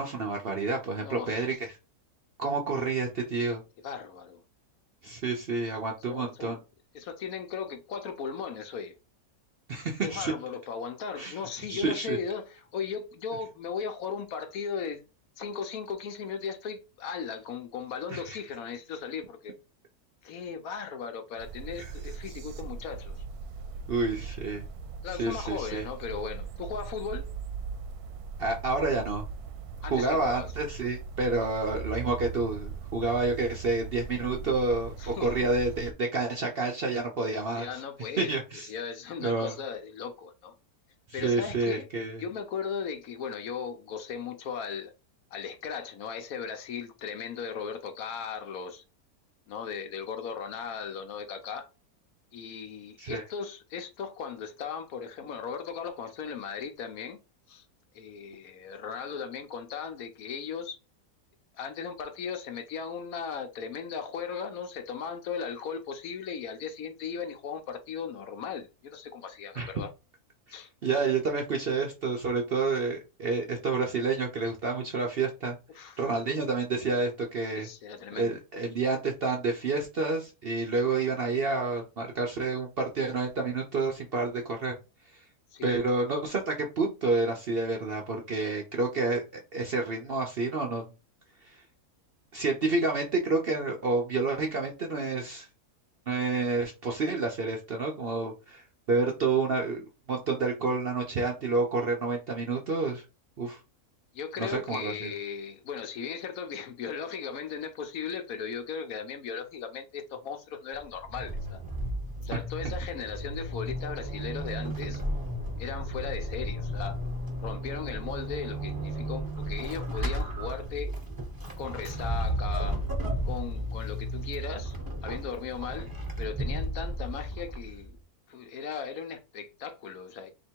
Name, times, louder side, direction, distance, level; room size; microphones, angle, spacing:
voice 1, 0.0-1.7 2.4-3.6 5.0-6.6 9.7-10.3 11.2-12.2 18.1-18.4 23.9-24.6 25.2-25.8 28.4-29.3 29.9-37.8 38.2-38.7 39.2-39.5 41.1-42.2 53.0-53.2 69.5-69.7 70.8-77.7 78.2-84.7 85.1-85.2 85.6-90.8 91.4-91.5 92.3-95.5 96.1-99.8 100.1-103.0 103.4-103.6 104.4-105.1, right 3 dB, 55° right, 0.7 m, -29 dB
voice 2, 0.9-1.5 3.8-4.4 6.1-6.6 6.9-8.9 10.0-15.0 15.4-19.5 20.2-23.2 25.0-27.3 29.8-30.5 35.0-35.5 37.5-38.4 38.7-40.5 41.1-41.9 42.2-44.9 45.3-48.8 49.5-51.7 52.3-57.2 57.5-57.6 57.9-60.8 61.5-69.9 70.5-70.7 75.7-76.0 77.5-78.3 85.5-85.8 104.1-111.6 112.2-115.0 115.6-117.0 117.4-120.9 121.6-122.8 123.2-124.8 125.0-125.9 126.2-127.9 128.3-130.3, left 6 dB, 70° left, 1.1 m, -37 dB
sound 1, 21.4-35.9, right 5 dB, 80° right, 1.1 m, -39 dB
Vehicle / Accelerating revving vroom / Squeak, 110.7-127.9, right 1 dB, 20° right, 0.7 m, -34 dB
3.3 x 2.9 x 4.4 m
omnidirectional pair, 1.6 m